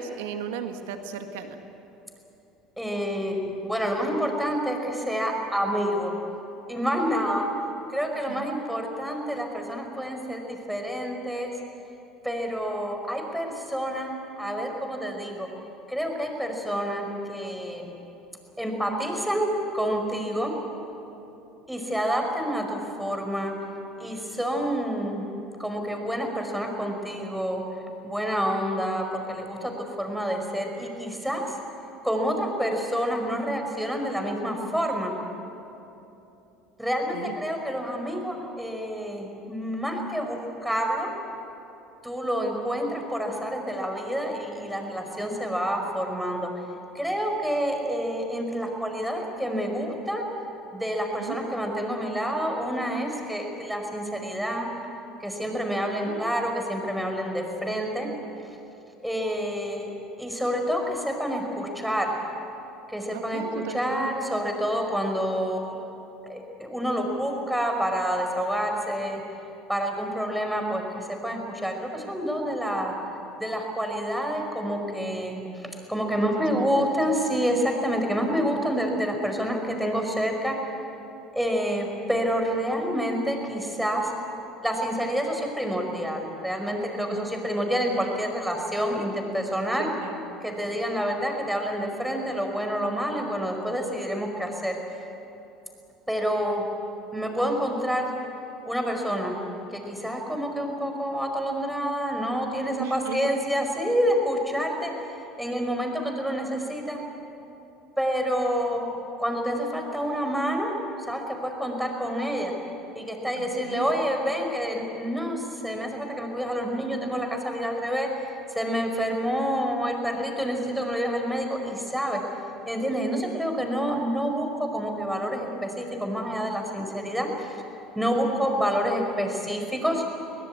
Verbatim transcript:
en una amistad cercana? Eh, bueno, lo más importante es que sea amigo. Y más nada, creo que lo más importante, las personas pueden ser diferentes, pero hay personas, a ver cómo te digo, creo que hay personas que empatizan contigo y se adaptan a tu forma y son como que buenas personas contigo, buena onda, porque les gusta tu forma de ser y quizás con otras personas no reaccionan de la misma forma. Realmente creo que los amigos, eh, más que buscarlo, tú lo encuentras por azares de la vida y, y la relación se va formando. Creo que eh, entre las cualidades que me gustan de las personas que mantengo a mi lado, una es que la sinceridad, que siempre me hablen claro, que siempre me hablen de frente, eh, y sobre todo que sepan escuchar, que sepan escuchar, sobre todo cuando uno lo busca para desahogarse, para algún problema, pues que sepan escuchar. Creo que son dos de, la, de las cualidades como que, como que más me gustan, sí, exactamente, que más me gustan de, de las personas que tengo cerca, eh, pero realmente quizás la sinceridad, eso sí es primordial, realmente creo que eso sí es primordial en cualquier relación interpersonal, que te digan la verdad, que te hablen de frente, lo bueno, lo malo, y bueno, después decidiremos qué hacer. Pero me puedo encontrar una persona que quizás es como que un poco atolondrada, no tiene esa paciencia así de escucharte en el momento que tú lo necesitas, pero cuando te hace falta una mano, sabes que puedes contar con ella y que está ahí y decirle, oye, ven, que no sé, me hace falta que me cuides a los niños, tengo la casa vida al revés, se me enfermó el perrito y necesito que lo lleves al médico, y sabes, ¿entiendes? Entonces creo que no, no busco como que valores específicos, más allá de la sinceridad, no busco valores específicos,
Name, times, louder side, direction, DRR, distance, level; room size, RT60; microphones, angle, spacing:
voice 1, 0.0-1.6 8.3-8.5 37.1-37.4 51.2-51.4 56.0-56.2 63.1-64.1 76.2-76.9 87.1-87.3 90.0-90.2 102.8-103.3 113.4-113.9, right 8 dB, 70° right, 7 dB, 1.7 m, -36 dB
voice 2, 2.8-6.1 6.7-7.5 7.9-11.5 12.2-15.5 15.9-18.0 18.6-19.5 19.7-20.5 21.7-23.5 24.0-25.2 25.6-27.6 28.0-31.6 32.0-35.1 36.8-41.1 42.0-46.5 46.9-50.2 50.7-54.7 55.2-58.1 59.0-59.9 60.2-62.1 62.9-65.8 66.2-69.2 69.7-72.9 73.4-80.6 81.3-84.1 84.6-89.9 90.4-94.8 96.1-96.7 97.1-98.1 98.6-99.4 99.7-104.9 105.4-107.0 108.0-110.7 111.1-112.5 112.9-118.1 118.5-122.2 122.7-127.6 127.9-130.0, equal, ahead, 3 dB, 5.0 m, -28 dB
22.0 x 20.5 x 8.5 m, 3.0 s
hypercardioid pair, 65°, 0 cm